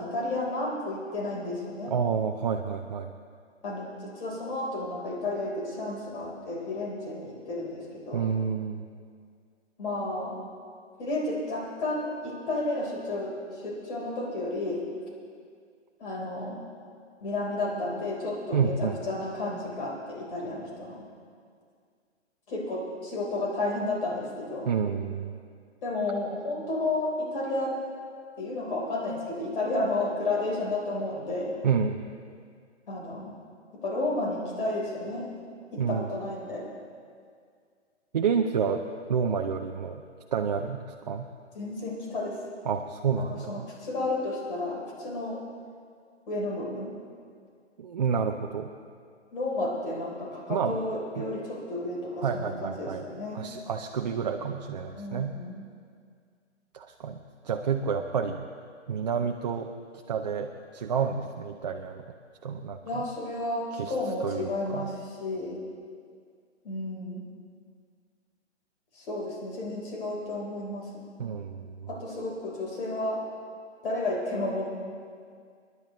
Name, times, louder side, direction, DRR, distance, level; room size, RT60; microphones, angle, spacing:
voice 1, 0.0-1.9 3.6-8.3 9.8-10.4 11.0-14.8 16.0-16.6 17.2-21.0 22.5-24.7 25.8-27.8 28.4-31.6 32.9-33.4 33.7-35.3 35.7-36.7 41.6-42.4 43.2-45.4 46.3-46.9 49.3-53.5 54.9-55.7 62.8-65.6 66.6-67.3 68.9-70.9 71.9-73.2 73.8-74.7, left 2 dB, 45° left, -3 dB, 3.9 m, -32 dB
voice 2, 1.9-3.1 8.1-8.9 18.5-19.0 24.7-25.3 31.6-32.0 35.8-36.1 38.1-38.8 39.1-40.0 40.3-41.3 42.7-43.7 47.8-48.7 50.5-50.8 51.2-51.3 52.2-53.0 53.3-55.3 56.7-58.5 58.9-59.7 60.1-62.0 62.4-63.0 63.7-63.9 64.2-64.9 71.2-71.9, right 6 dB, 35° right, 3 dB, 0.5 m, -29 dB
28.5 x 11.0 x 3.1 m, 2.1 s
hypercardioid pair, 150°, 36 cm